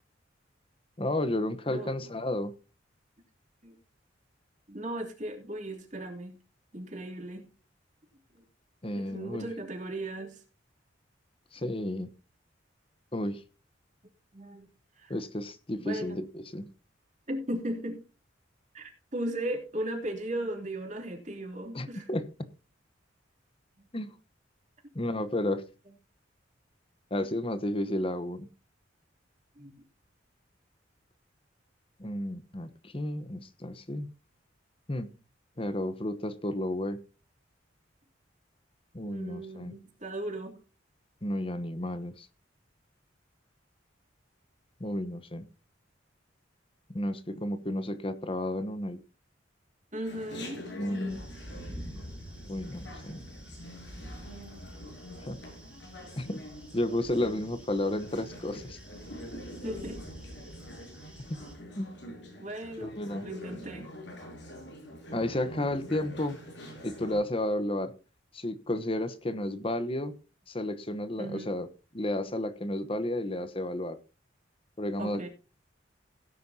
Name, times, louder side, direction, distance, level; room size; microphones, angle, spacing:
voice 1, 1.0-2.5 8.8-9.5 11.5-12.1 13.1-13.4 15.1-16.7 21.7-22.3 23.9-24.1 24.9-25.6 27.1-28.5 32.0-34.1 34.9-35.1 35.6-37.0 38.9-39.8 41.2-42.3 44.8-45.4 46.9-49.0 50.8-51.2 52.5-53.2 55.3-55.4 56.2-56.4 56.7-58.8 61.7-61.9 62.8-63.3 65.1-66.4 66.8-67.9 68.3-70.1 70.5-71.7 71.9-74.0 74.8-75.2, left 1 dB, 30° left, 1.0 m, -32 dB
voice 2, 4.7-6.4 6.7-7.5 8.3-8.4 8.9-10.4 14.3-14.7 15.0-15.1 15.8-16.2 17.3-18.0 18.7-22.1 29.6-29.7 39.0-40.6 49.9-50.6 59.6-60.0 62.4-62.9 63.2-63.9 71.2-71.5 75.0-75.3, right 1 dB, 40° right, 3.0 m, -37 dB
Chatter, 50.0-67.1, left 1 dB, 65° left, 7.0 m, -46 dB
sound 1, 51.1-61.5, equal, 5° right, 3.4 m, -47 dB
17.0 x 9.4 x 2.8 m
head